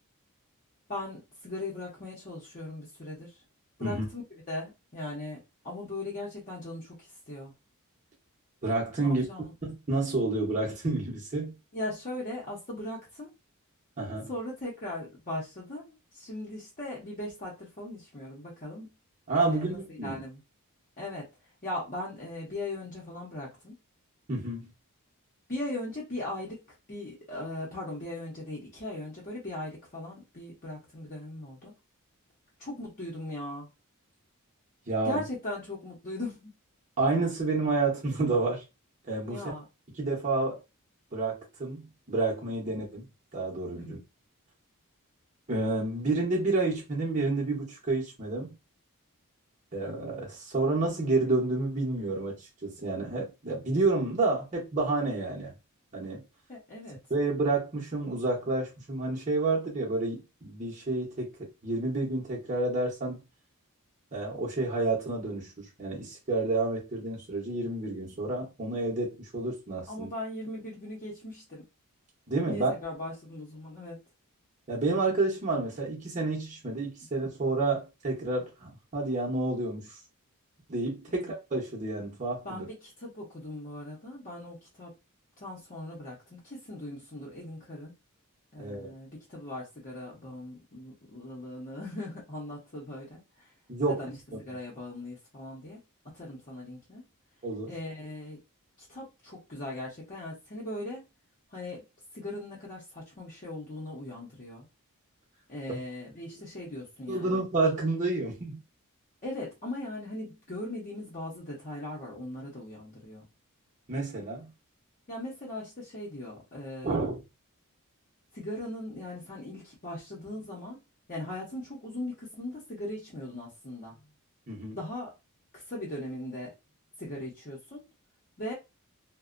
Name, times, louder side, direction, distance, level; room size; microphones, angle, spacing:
voice 1, 0.9-3.4 3.8-4.2 4.5-7.5 9.0-9.5 11.7-13.3 14.3-18.9 19.4-20.4 21.0-21.3 21.6-23.7 25.5-31.7 32.6-33.7 35.0-36.5 39.2-39.6 43.8-44.0 56.5-57.0 69.9-71.7 72.5-74.0 81.1-81.3 82.4-84.9 85.4-87.9 88.5-93.5 93.8-94.1 94.5-97.0 97.7-98.4 98.8-101.0 101.5-101.8 102.1-104.6 105.5-107.4 109.2-113.3 115.1-117.1 118.3-120.8 121.1-124.0 124.7-125.1 125.5-126.5 127.0-127.8 128.4-128.5, left 1 dB, 40° left, 0.8 m, -39 dB
voice 2, 8.6-9.3 9.6-11.6 14.0-14.3 19.3-20.2 24.3-24.7 34.9-35.2 37.0-38.6 39.0-39.5 40.0-40.6 41.1-44.0 45.5-48.5 49.7-55.5 55.9-56.2 57.1-63.2 64.1-70.1 72.3-72.7 74.7-80.0 80.7-82.7 88.6-88.9 93.7-94.1 97.4-97.7 105.7-105.8 107.1-108.6 113.9-114.5 116.8-117.2 124.5-124.8, right 3 dB, 35° right, 0.8 m, -29 dB
2.6 x 2.1 x 2.4 m
head